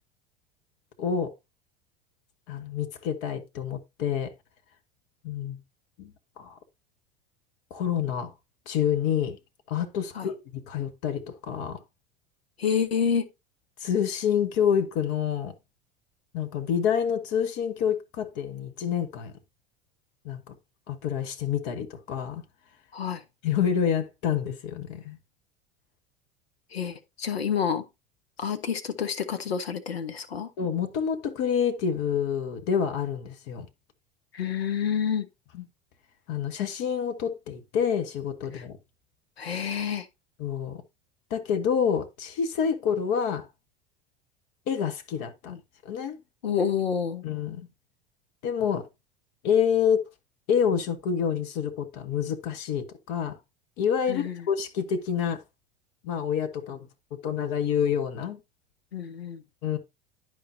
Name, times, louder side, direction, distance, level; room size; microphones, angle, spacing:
voice 1, 1.0-1.3 2.5-4.3 5.2-5.6 6.0-6.5 7.7-8.3 8.7-9.4 9.7-11.8 13.8-15.5 16.3-19.3 20.2-20.4 20.9-22.4 23.4-25.2 30.6-33.7 35.5-35.6 36.3-38.7 40.4-40.8 41.3-43.5 44.7-45.5 45.8-46.2 47.2-47.7 48.4-48.8 49.4-50.0 50.5-53.4 53.8-55.4 56.0-56.9 57.2-58.4 59.6-59.8, left 8 dB, 50° left, 1.2 m, -27 dB
voice 2, 12.6-13.3 22.9-23.2 26.7-27.8 28.4-30.5 34.3-35.3 38.5-38.6 39.4-40.1 45.5-45.6 46.4-47.2 54.1-54.5 58.9-59.4, left 7 dB, 80° left, 0.8 m, -28 dB
11.0 x 4.7 x 2.7 m
figure-of-eight pair, 75°, 31 cm